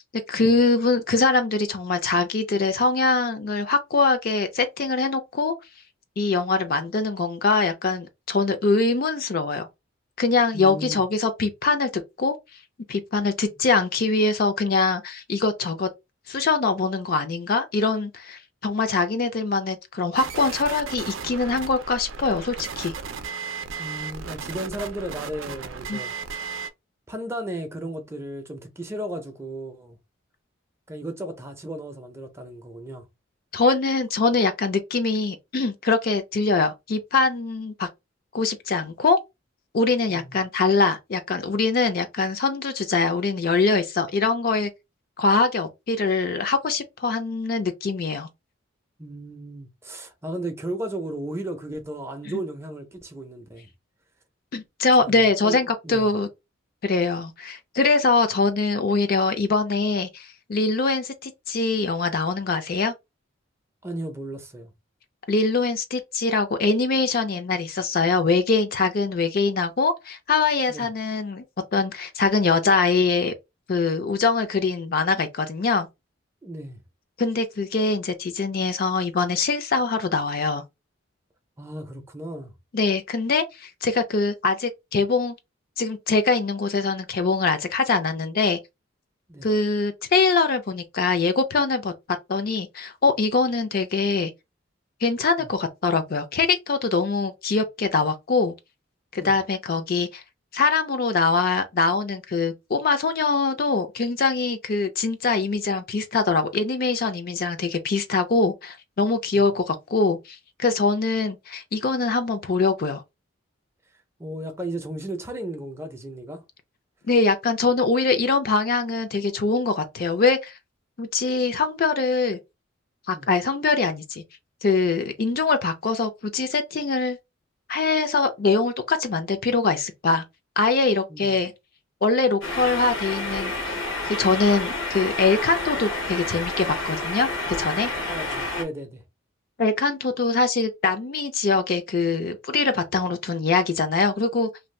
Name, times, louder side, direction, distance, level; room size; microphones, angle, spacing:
voice 1, 0.3-5.5 6.2-9.7 10.2-12.4 12.9-15.9 16.3-22.9 25.9-26.0 33.5-37.9 38.3-39.2 39.7-44.7 45.2-48.3 52.3-52.4 54.5-56.3 56.8-62.9 65.3-71.4 71.7-73.3 73.7-75.9 77.2-80.6 82.7-85.4 85.8-88.6 89.4-91.9 92.3-94.3 95.0-98.5 99.1-100.2 100.5-113.0 117.1-120.5 121.0-122.4 123.1-124.2 124.6-127.2 127.7-130.2 130.6-131.5 132.0-133.5 134.0-137.3 137.6-137.9 139.6-144.5, left 4 dB, 50° left, 0.4 m, -23 dB
voice 2, 10.5-11.1 23.8-26.1 27.1-30.0 30.9-33.0 40.1-40.4 49.0-53.7 55.0-56.1 63.8-64.7 70.7-70.9 76.4-76.8 81.6-82.5 89.3-89.5 95.4-95.5 99.2-99.3 109.3-109.5 114.2-116.4 123.1-123.3 131.1-131.4 138.0-139.0, right 1 dB, 15° right, 0.5 m, -35 dB
sound 1, 20.2-26.7, right 5 dB, 75° right, 0.5 m, -35 dB
sound 2, 132.4-138.6, left 2 dB, 85° left, 0.9 m, -29 dB
2.6 x 2.2 x 3.2 m
head